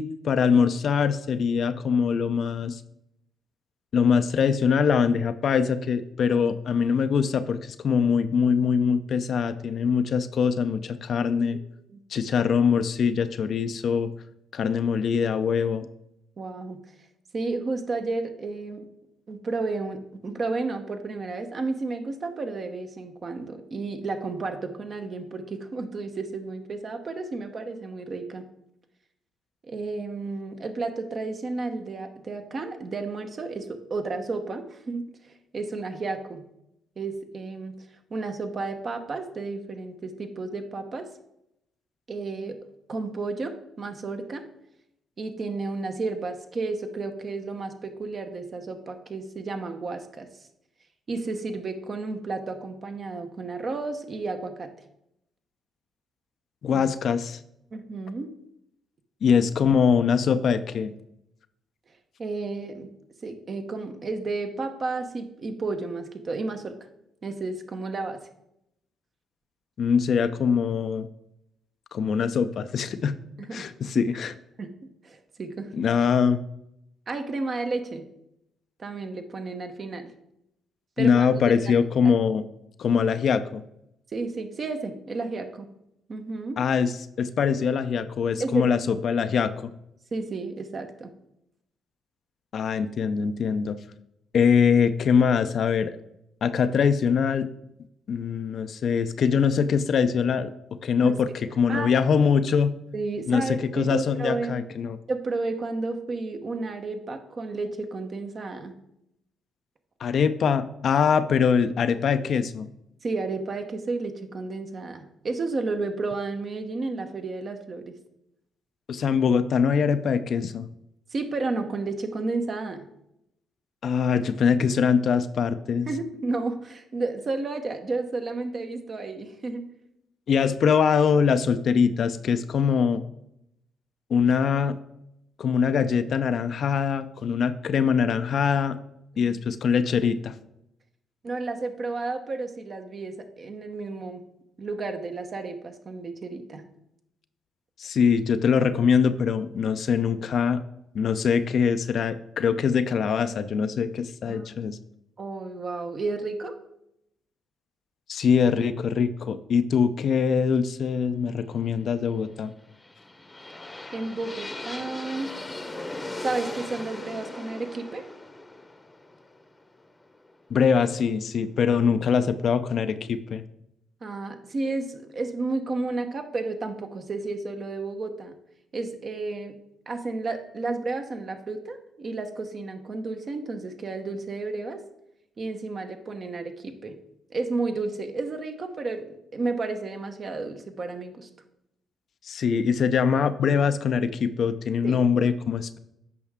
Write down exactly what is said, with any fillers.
para almorzar sería como lo más, lo más tradicional, la bandeja paisa, que, pero a mí no me gusta porque es como muy, muy, muy, muy pesada. Tiene muchas cosas, mucha carne, chicharrón, morcilla, chorizo, carne molida, huevo. Wow. Sí, justo ayer eh, probé un, probé no por primera vez. A mí sí me gusta, pero de vez en cuando. Y la comparto con alguien porque como tú dices es muy pesada, pero sí me parece muy rica. Em, el plato tradicional de, a- de acá, de almuerzo, es otra sopa. Es un ajiaco. Es em, una sopa de papas, de diferentes tipos de papas, eh, con pollo, mazorca, y tiene unas hierbas, que eso creo que es lo más peculiar de esa sopa, que se llama guascas. Y se sirve con un plato acompañado con arroz y aguacate. Guascas. Ujú. Y es como una sopa de qué. Eh, sí, eh, como- es de papas y, y pollo más que todo, y mazorca. Esa es como la base. Mm, sería como, como una sopa. Sí. Sí. con- Nada, Hay crema de leche, también le ponen al final. Pero nada cuando ya está parecido lista. como, como al ajiaco. Sí, sí, sí, ese, el ajiaco. Ujú. Ah, es, es parecido al ajiaco, es como Ese, la sopa del ajiaco. sí, sí, exacto. Ah, entiendo, entiendo. Eh, ¿qué más? A ver, acá tradicional, mm, no sé, es que yo no sé qué es tradicional o qué no, porque Sí. como no Ah, viajo mucho, sí, no sé sabes qué que cosas yo son de acá y probé, qué no. yo probé cuando fui una arepa con leche condensada. Arepa, ah, pero el arepa de queso. Sí, arepa de queso y leche condensada. Eso solo lo he probado en Medellín en la Feria de las Flores. O sea, en Bogotá no hay arepa de queso. Sí, pero no con leche condensada. Ah, yo pensé que eso era en todas partes. No, no, solo allá, yo solamente he visto ahí. ¿Y has probado las solteritas, que es como una, como una galleta anaranjada con una crema anaranjada y después con lecherita? No las he probado, pero sí las vi esa- en el mismo lugar de las arepas con lecherita. Sí, yo te lo recomiendo, pero no sé, nunca, no sé qué será, creo que es de calabaza, yo no sé qué está hecho eso. Oh, wow. ¿Y es rico? Sí, es rico, es rico. ¿Y tú qué dulces me recomiendas de Bogotá? En Bogotá, ¿sabes qué son las brevas con arequipe? Brevas, sí, sí, pero nunca las he probado con arequipe. Ah, sí, es, es muy común acá, pero tampoco sé si es solo de Bogotá. Es, eh, hacen la- las brevas son la fruta y las cocinan con dulce, entonces queda el dulce de brevas y encima le ponen arequipe. Es muy dulce, es rico, pero me parece demasiado dulce para mi gusto. Sí, y se llama brevas con arequipe o tiene un Sí. nombre como es.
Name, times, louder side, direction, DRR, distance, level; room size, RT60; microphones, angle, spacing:
voice 1, 0.0-2.8 3.9-11.6 12.1-14.1 14.5-15.9 56.6-57.4 59.2-60.9 69.8-71.1 71.9-73.2 73.5-74.3 75.7-76.4 81.0-82.4 82.8-83.6 86.6-89.7 92.5-93.8 94.3-96.0 96.4-97.5 98.1-100.5 100.8-102.8 103.3-105.0 110.0-112.7 118.9-120.7 123.8-125.9 130.3-133.0 134.1-134.8 135.4-138.8 139.2-140.3 147.8-150.6 150.9-154.8 158.1-162.5 170.5-173.4 192.2-195.8, left 6 dB, 60° left, 11 dB, 0.5 m, -23 dB
voice 2, 16.4-16.8 17.3-18.9 19.3-28.4 29.7-36.5 37.0-37.7 38.1-41.1 42.1-42.6 42.9-44.4 45.2-50.3 51.1-54.7 56.7-56.9 57.7-58.3 62.2-62.9 63.2-66.7 67.2-68.2 73.4-73.7 73.9-74.0 74.6-74.7 75.0-75.9 77.1-78.1 78.8-80.1 81.0-81.3 81.6-81.7 84.1-85.7 86.1-86.6 88.4-88.7 90.1-91.1 101.0-101.2 101.7-101.9 102.9-104.6 105.1-108.8 113.0-118.0 121.1-122.9 125.9-129.7 139.1-139.4 141.2-144.2 144.6-146.7 154.3-154.5 155.2-156.5 163.9-165.3 166.2-168.0 174.0-178.4 178.7-179.5 179.9-184.8 185.4-187.0 187.3-191.3 194.8-195.0, right 3 dB, 50° right, 6 dB, 1.0 m, -32 dB
sound 1, 162.6-170.6, left 2 dB, 20° left, 0.8 m, -39 dB
8.4 x 5.5 x 3.6 m, 0.81 s
supercardioid pair, 60°, 0 cm